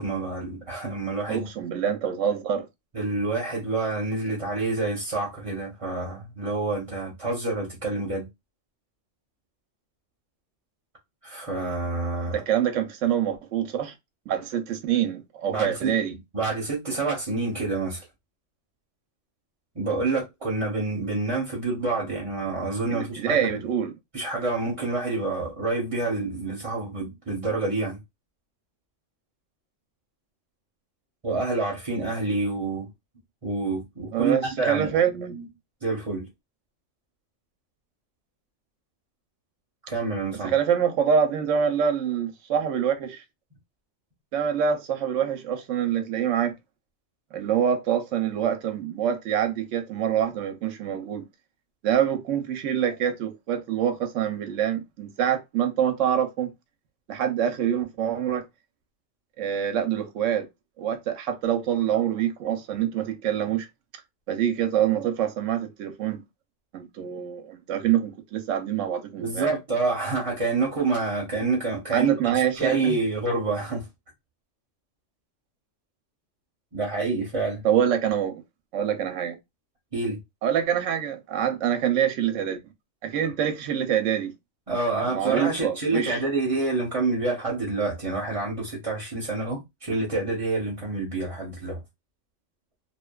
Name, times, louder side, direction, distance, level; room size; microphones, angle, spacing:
voice 1, 0.0-1.5 2.9-8.3 11.2-12.4 15.5-15.9 16.3-18.0 19.7-23.6 24.1-28.0 31.2-32.9 33.4-34.9 35.3-35.5 35.8-36.3 39.9-40.5 69.2-73.8 76.7-77.6 79.9-80.2 84.7-91.8, right 3 dB, 30° right, 0.8 m, -27 dB
voice 2, 1.3-2.7 12.3-13.9 14.3-16.1 22.9-23.9 34.1-35.3 40.4-43.2 44.3-46.5 47.3-51.2 51.8-56.5 57.1-58.4 59.4-60.5 60.8-63.7 64.3-66.2 66.7-69.5 71.9-73.0 77.6-78.4 78.7-79.4 80.4-82.7 83.0-84.3 84.9-86.2, right 9 dB, 85° right, 1.0 m, -25 dB
2.6 x 2.2 x 2.2 m
omnidirectional pair, 1.3 m